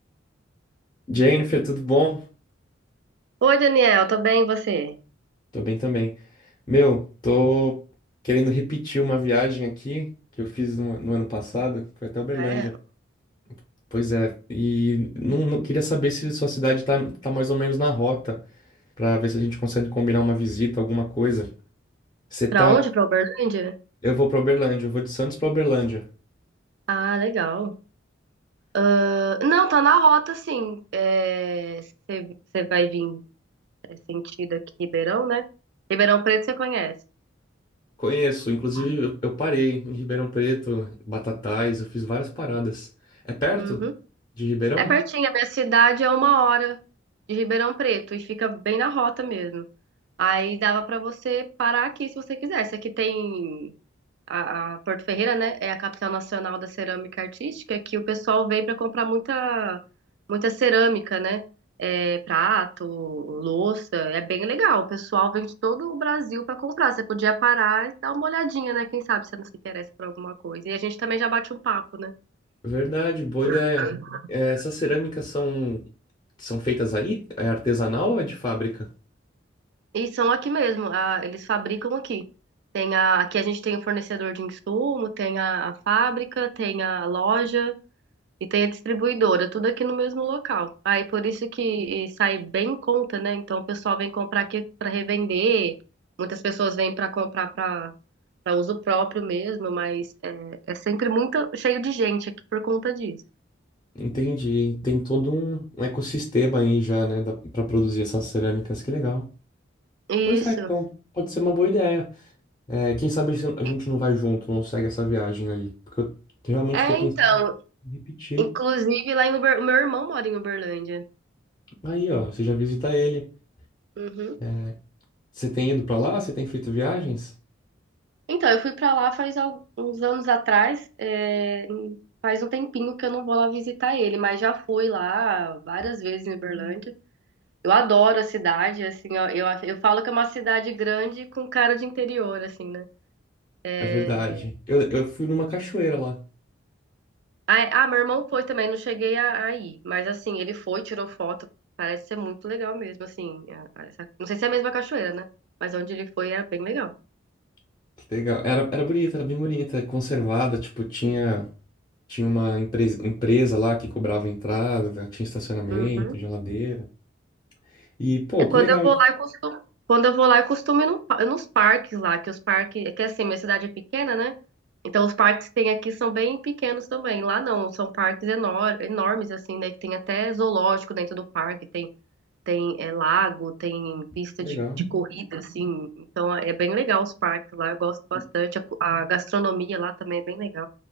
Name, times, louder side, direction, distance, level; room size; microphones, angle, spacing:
voice 1, 1.1-2.2 5.5-6.1 6.7-7.8 8.2-10.1 10.4-12.7 13.9-18.4 19.0-21.5 22.3-22.8 24.0-26.1 38.0-42.9 43.2-43.8 44.4-44.9 72.6-73.9 74.3-75.8 76.4-78.9 104.0-109.3 110.3-112.1 112.7-116.1 116.4-117.1 117.9-118.5 121.8-123.3 124.4-124.7 125.4-127.3 143.8-146.2 158.1-161.5 162.1-166.9 168.0-168.9 184.4-184.8, left 1 dB, 20° left, 0.4 m, -24 dB
voice 2, 3.4-5.0 12.3-12.7 22.5-23.7 26.9-27.7 28.7-33.2 33.9-35.5 35.9-36.9 38.8-38.9 43.6-43.9 44.8-46.8 47.3-49.6 50.2-53.7 54.3-59.8 60.3-61.4 61.8-69.3 69.6-72.1 73.4-74.0 79.9-82.2 82.7-87.7 88.4-95.7 96.2-97.9 98.5-103.2 110.1-110.7 116.7-117.5 118.4-121.0 124.0-124.4 128.3-132.0 132.2-136.8 137.6-142.8 143.6-144.5 147.5-151.4 151.8-153.9 154.2-155.3 155.6-156.9 165.7-166.1 168.5-169.6 169.9-174.4 174.9-181.9 182.5-190.7, right 6 dB, 65° right, 0.3 m, -24 dB
2.3 x 2.0 x 3.0 m
head